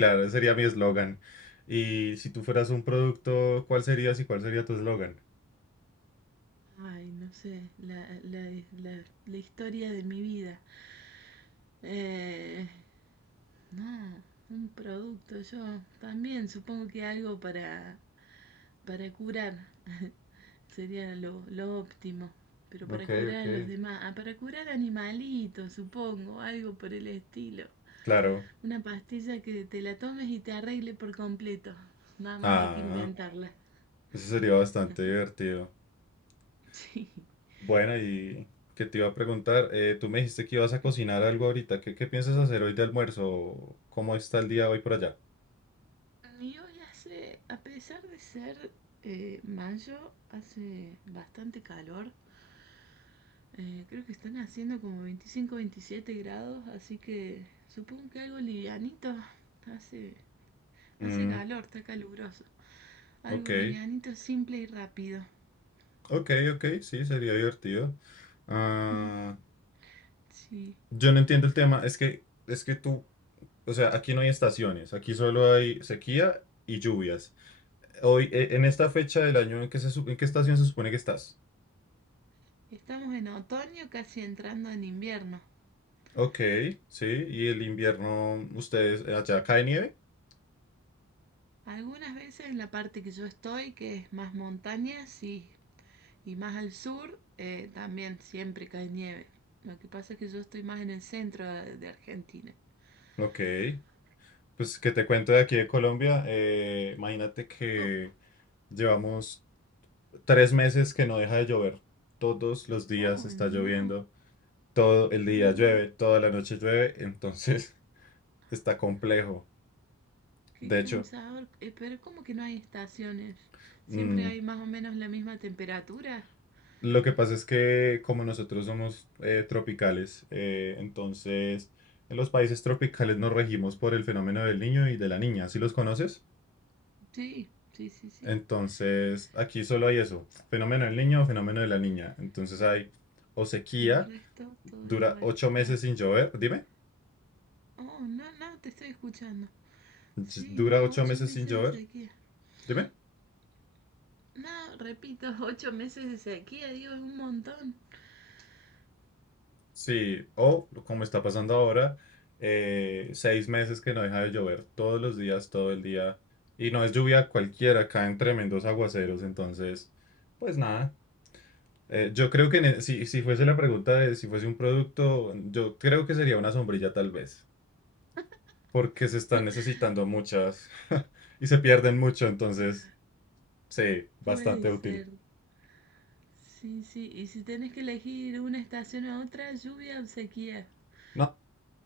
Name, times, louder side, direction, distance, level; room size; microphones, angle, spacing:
voice 1, 0.0-5.1 22.8-23.7 28.1-28.5 32.4-33.1 34.1-35.7 37.6-38.4 38.8-43.7 44.0-45.1 61.0-61.4 63.3-63.7 66.1-69.3 70.9-72.2 72.5-73.0 73.7-76.4 76.7-77.3 77.9-81.3 86.1-89.9 103.2-103.8 104.6-108.1 108.7-109.3 110.3-111.8 112.2-114.0 114.8-117.7 118.5-119.4 120.6-121.0 123.9-124.3 126.8-131.6 132.1-136.2 138.2-140.2 140.5-142.9 143.4-144.0 144.8-146.6 150.2-151.8 152.7-152.9 159.8-162.0 162.4-166.1 166.6-169.8 170.4-170.9 171.9-177.3 178.7-181.0 181.4-182.8 183.7-185.0 191.1-191.3, left 3 dB, 35° left, 0.4 m, -27 dB
voice 2, 6.7-11.5 11.8-12.9 13.7-22.4 22.7-28.1 28.6-33.6 34.1-34.3 35.0-35.1 36.7-37.7 40.8-40.9 46.2-48.7 49.0-53.1 53.6-60.2 60.8-65.3 68.9-69.2 69.8-70.1 70.3-70.7 82.7-85.5 91.7-95.5 95.9-99.3 99.6-102.5 102.8-103.3 107.8-107.9 113.0-113.9 115.4-115.8 118.4-118.5 120.6-126.3 126.6-126.8 137.1-138.3 143.8-145.3 145.6-145.8 147.8-152.1 152.5-152.8 154.4-158.8 178.2-178.3 179.3-179.9 182.3-182.9 184.3-185.2 185.7-186.0 186.4-191.2, right 5 dB, 45° right, 0.4 m, -40 dB
2.9 x 2.5 x 2.7 m
head